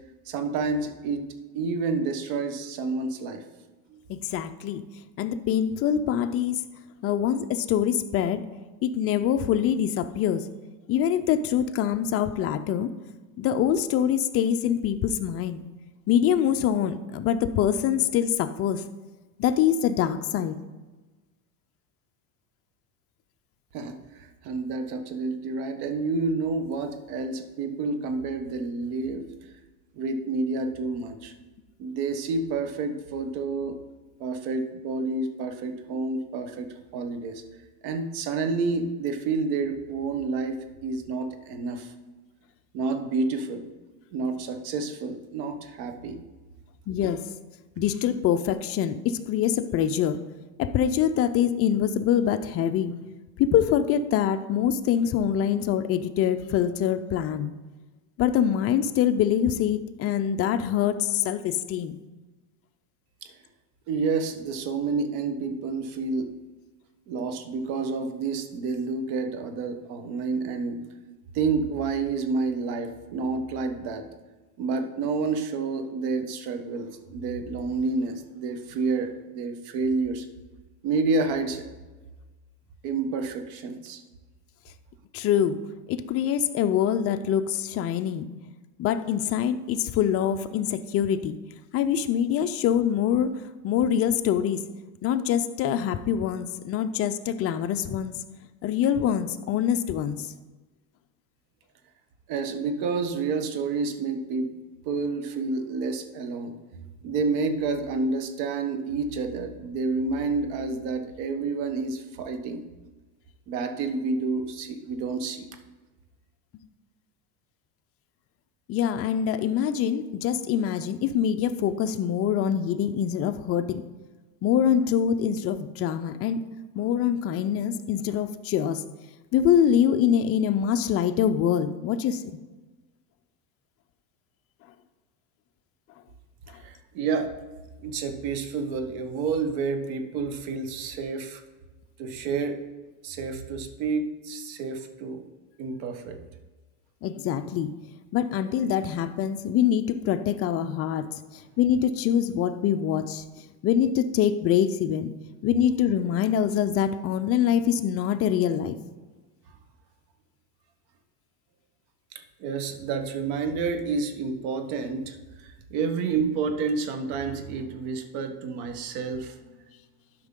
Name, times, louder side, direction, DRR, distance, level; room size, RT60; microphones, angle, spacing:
voice 1, 0.2-1.2 1.5-3.4 3.9-4.0 23.7-29.5 29.9-31.3 31.8-33.8 34.2-37.4 37.8-41.9 42.7-43.7 44.1-46.2 63.2-63.3 63.9-66.3 67.1-70.8 71.3-74.1 74.6-80.3 80.8-81.7 82.8-84.0 102.3-104.5 104.8-106.5 107.0-112.6 113.5-115.5 136.5-137.3 137.8-141.4 142.0-142.6 143.0-145.2 145.6-146.2 162.1-169.6, right 4 dB, 60° right, 8 dB, 1.1 m, -29 dB
voice 2, 4.1-4.8 5.2-6.6 7.0-8.4 8.8-10.4 10.9-12.9 13.4-15.6 16.1-18.8 19.4-20.6 46.9-47.2 47.8-50.2 50.6-52.9 53.4-57.5 58.2-62.0 85.1-85.6 85.9-88.3 88.8-91.4 91.7-93.3 93.6-94.6 95.0-98.2 98.6-100.3 118.7-123.8 124.4-126.4 126.8-128.8 129.3-132.4 147.0-147.7 148.1-151.1 151.6-153.2 153.6-155.1 155.4-158.8, left 9 dB, 35° left, 9 dB, 0.5 m, -24 dB
12.0 x 5.2 x 3.7 m, 1.2 s
supercardioid pair, 130°, 45 cm